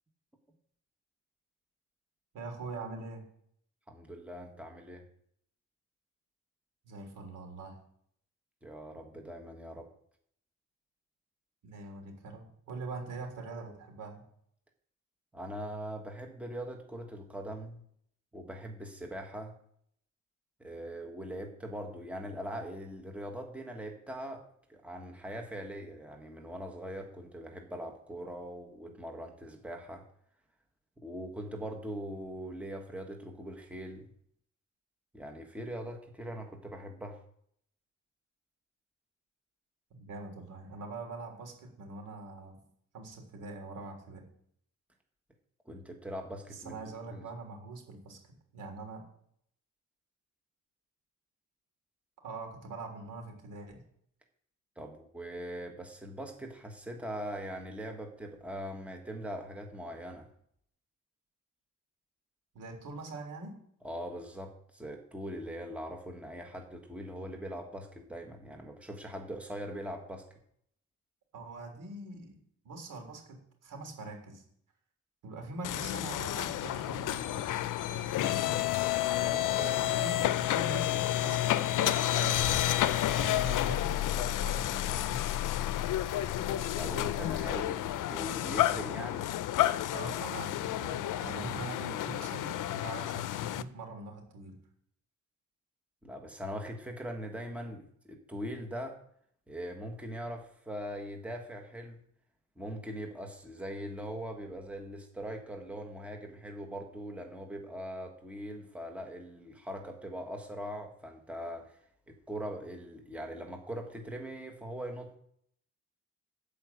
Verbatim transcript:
يا اخويا عامل ايه؟ الحمد لله، انت عامل ايه؟ زي الفل والله. يا رب دايما يا رب. ليه وليك يا رب. قول لي بقى، انت ايه اكتر رياضه بتحبها؟ انا بحب رياضة كرة القدم وبحب السباحة. اه، ولعبت برضو يعني الالعاب الرياضات دي انا لعبتها عن حياة فعلية، يعني من وانا صغير كنت بحب العب كورة واتمرنت سباحة. وكنت برضو ليا في رياضة ركوب الخيل. يعني في رياضات كتير انا كنت بحبها. جامد والله. انا بقى بلعب باسكت من وانا في خمسه ابتدائي او رابعه ابتدائي. كنت بتلعب باسكت بس انا عايز من اقول لك بقى، انا مهووس بالباسكت يعني. انا اه كنت بلعب من وانا في ابتدائي. طب و... بس الباسكت حسيتها يعني لعبة بتبقى معتمدة على حاجات معينة. زي الطول مثلا يعني. اه بالظبط، زي الطول، اللي هي اللي اعرفه ان اي حد طويل هو اللي بيلعب باسكت دايما، يعني ما بشوفش حد قصير بيلعب باسكت. هو دي، بص، هو الباسكت خمس مراكز. بيبقى في مركز منهم على طول بيبقى طويل، اللي هو البوينت جارد. في مركز تاني اسمه البوينت فورورد، ده بيبقى تمام. وبيفرق يعني في حاجات بسيطة. يعني في واحد طويل مثلا بيبقى أعلى ساعات مية مرة من واحد طويل. لا بس انا واخد فكرة ان دايما الطويل ده آه، ممكن يعرف آه، يدافع حلو. ممكن يبقى س- زي اللي هو بيبقى زي الاسترايكر اللي هو المهاجم حلو برضو، لان هو بيبقى طويل فلا الحركة بتبقى اسرع، فانت الكرة ال... يعني لما الكرة بتترمي فهو ينط.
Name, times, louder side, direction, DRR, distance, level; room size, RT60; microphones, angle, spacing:
voice 1, 2.3-3.3 6.8-7.8 11.6-14.2 39.9-42.6 42.9-44.3 46.5-48.2 48.5-49.1 52.2-53.8 62.5-63.6 71.3-72.4 72.6-74.4 75.2-77.5 78.2-78.6 80.0-85.2 89.9-94.6, right 3 dB, 90° right, 3 dB, 3.5 m, -43 dB
voice 2, 3.9-5.0 8.6-9.9 15.3-17.8 18.3-19.5 20.6-30.0 31.0-34.1 35.1-37.2 45.6-47.2 54.8-60.3 63.8-70.3 79.1-80.1 86.7-87.8 88.1-89.3 96.0-99.0 99.5-102.0 102.6-115.2, equal, 5° right, 2 dB, 1.4 m, -41 dB
sound 1, 75.6-93.6, left 13 dB, 85° left, 0.6 m, -30 dB
13.0 x 5.0 x 8.3 m, 0.67 s
wide cardioid pair, 155°, 30 cm